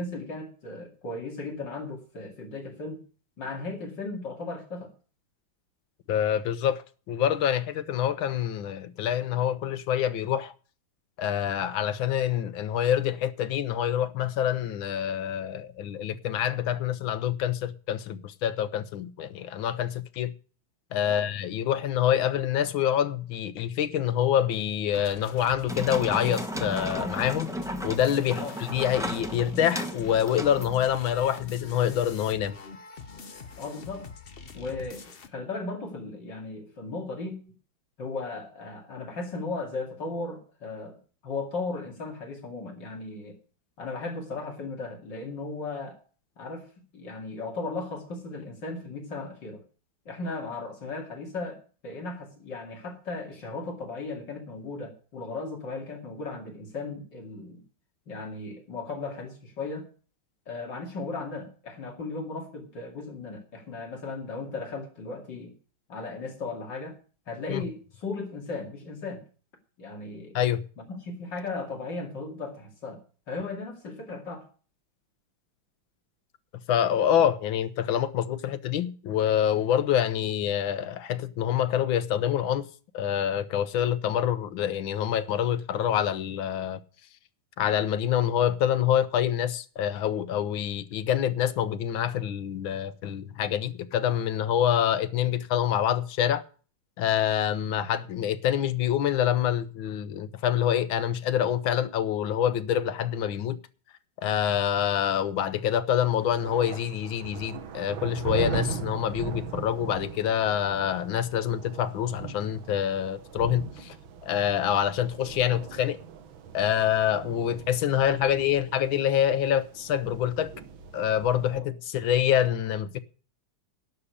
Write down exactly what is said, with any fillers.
الناس اللي كانت آه، كويسه جدا عنده في في بدايه الفيلم مع نهايه الفيلم تعتبر اختفت. ب- بالظبط. وبرضه يعني حتة إن هو كان تلاقي إن هو كل شوية بيروح آه علشان إن, إن هو يرضي الحتة دي، إن هو يروح مثلا آه ال- الاجتماعات بتاعت الناس اللي عندهم كانسر، كانسر البروستاتا وكانسر يعني أنواع كانسر كتير. آه اه يروح إن هو يقابل الناس ويقعد ي- يفيك إن هو بي إن هو عنده كده ويعيط آه معاهم، وده اللي بيخليه ي- يرتاح و- ويقدر إن هو لما يروح البيت إن هو يقدر إن هو ينام. اه بالظبط. وخلي بالك برضه في ال- يعني في النقطه دي هو آه، انا بحس ان هو زي تطور آه، هو تطور الانسان الحديث عموما يعني. انا بحب الصراحه الفيلم ده لان هو عارف يعني يعتبر لخص قصه الانسان في المئة سنه الاخيره. احنا مع الراسماليه الحديثه بقينا حس يعني حتى الشهوات الطبيعيه اللي كانت موجوده والغرائز الطبيعيه اللي كانت موجوده عند الانسان ال... يعني ما قبل الحديث بشويه آه، ما عادش موجودة عندنا. احنا كل يوم بنفقد جزء مننا. احنا مثلا لو انت دخلت دلوقتي على انستا ولا حاجة مم. هتلاقي صورة انسان مش انسان يعني. أيوه. ما عادش في حاجة طبيعية انت تقدر تحسها، فهو دي نفس الفكرة بتاعته. فا اه يعني انت كلامك مظبوط في الحته دي، و- وبرضه يعني آه، حته ان هم كانوا بيستخدموا العنف آه، كوسيله للتمرر، يعني ان هم يتمردوا ويتحرروا على ال- على المدينه، وان هو ابتدى ان هو يقيم ناس آه، او او ي- يجند ناس موجودين معاه في ال- في الحاجه دي. ابتدى من ان هو اتنين بيتخانقوا مع بعض في الشارع، آم، حد التاني مش بيقوم الا لما ال- انت فاهم اللي هو ايه، انا مش قادر اقوم فعلا، او اللي هو بيتضرب لحد ما بيموت. آه وبعد كده ابتدى الموضوع ان هو يزيد يزيد يزيد، آه كل شويه ناس ان هم بيجوا بيتفرجوا، بعد كده ناس لازم تدفع فلوس علشان ت- تتراهن آه او علشان تخش يعني وتتخانق. آه وتحس ان هي الحاجه دي ايه، الحاجه دي اللي هي هي اللي بتحسسك برجولتك. آه برضو حته السريه ان مفيش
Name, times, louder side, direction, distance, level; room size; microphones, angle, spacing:
voice 1, 0.0-3.0 3.4-4.9 21.0-21.3 28.4-28.6 33.6-34.1 34.5-37.4 38.0-43.4 43.8-46.0 46.4-49.6 50.1-57.6 58.1-59.9 60.5-65.5 65.9-67.0 67.3-69.2 69.8-70.4 70.8-73.0 73.3-74.5 121.6-121.7, left 3 dB, 65° left, 3.0 m, -36 dB
voice 2, 6.1-10.5 11.2-20.3 20.9-27.5 27.8-32.5 67.5-67.6 70.3-70.6 76.7-82.7 82.9-86.8 87.6-96.4 97.0-103.6 104.2-113.9 114.2-116.0 116.5-120.5 120.9-123.0, left 10 dB, 90° left, 1.7 m, -26 dB
sound 1, 24.9-35.3, left 5 dB, 40° left, 0.9 m, -44 dB
sound 2, 25.7-31.4, equal, 5° right, 0.7 m, -35 dB
sound 3, 106.2-121.6, right 7 dB, 90° right, 1.9 m, -39 dB
11.5 x 6.7 x 8.4 m
omnidirectional pair, 2.1 m